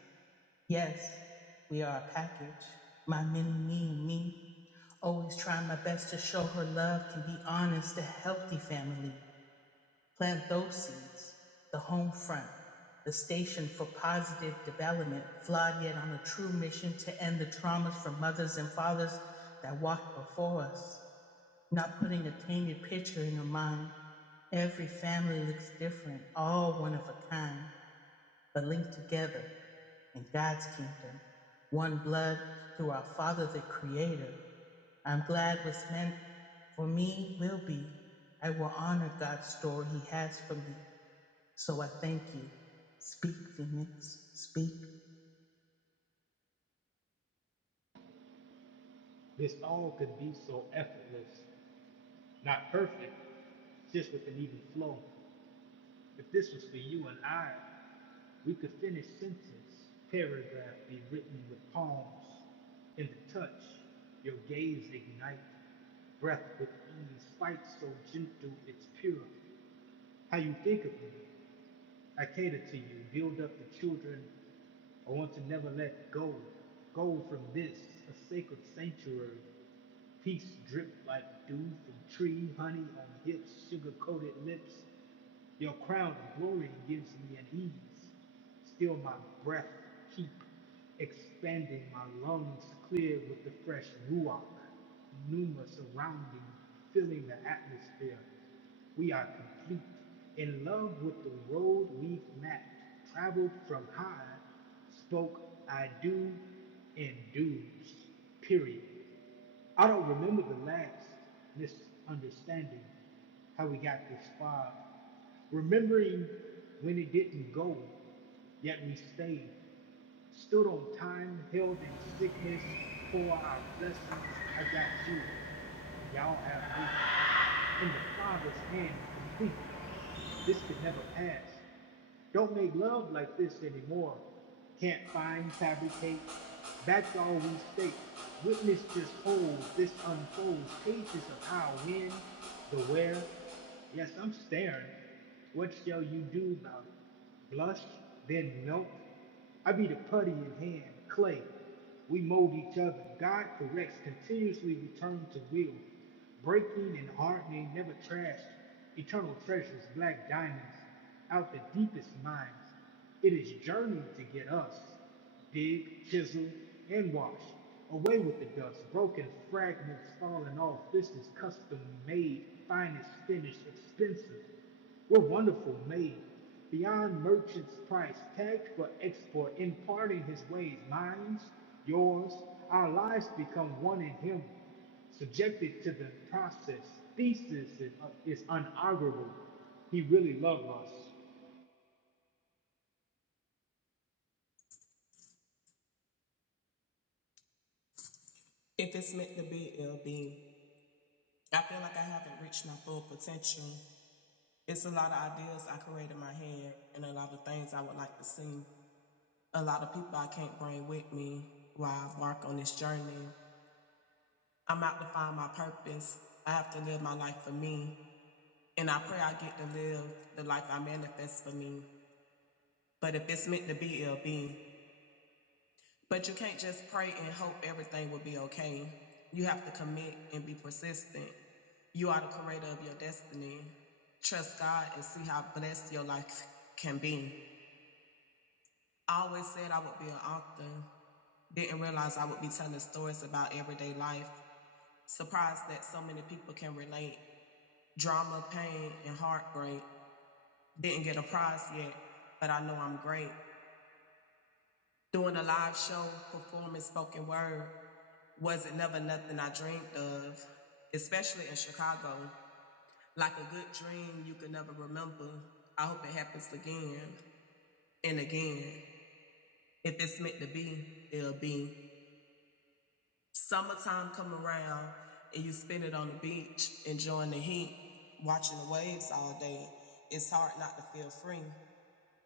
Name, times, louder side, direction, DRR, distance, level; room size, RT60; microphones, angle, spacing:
voice 1, 0.7-1.2 1.7-2.8 3.1-4.3 4.7-9.2 10.2-11.3 11.7-12.5 13.1-21.0 21.7-23.9 24.5-27.7 28.5-29.5 30.1-31.2 31.7-34.3 35.0-36.1 36.8-37.9 38.4-40.8 41.6-42.5 43.0-44.7, left 1 dB, 10° left, 4 dB, 0.4 m, -37 dB
voice 2, 47.9-191.7, right 5 dB, 65° right, 12 dB, 0.3 m, -37 dB
sound 1, 121.6-131.3, left 1 dB, 30° left, 1.3 m, -38 dB
sound 2, 135.0-143.6, right 1 dB, 10° right, 3.0 m, -47 dB
voice 3, 198.8-200.4 201.5-203.8 204.7-208.7 209.5-211.5 211.8-213.3 214.7-216.1 216.4-217.9 218.8-221.8 223.0-224.6 226.1-228.9 229.3-231.3 231.9-233.7 234.2-236.5 236.8-237.3 239.1-240.9 241.5-244.3 245.1-247.2 248.0-249.8 250.8-251.9 252.4-253.3 255.1-257.7 258.4-260.6 260.9-262.3 263.2-265.5 265.8-267.2 268.0-268.8 269.8-270.8 271.1-271.7 273.3-274.9 275.3-277.7 278.2-279.7 280.1-281.5, left 5 dB, 75° left, 9 dB, 0.4 m, -38 dB
22.5 x 8.9 x 2.5 m, 2.8 s
head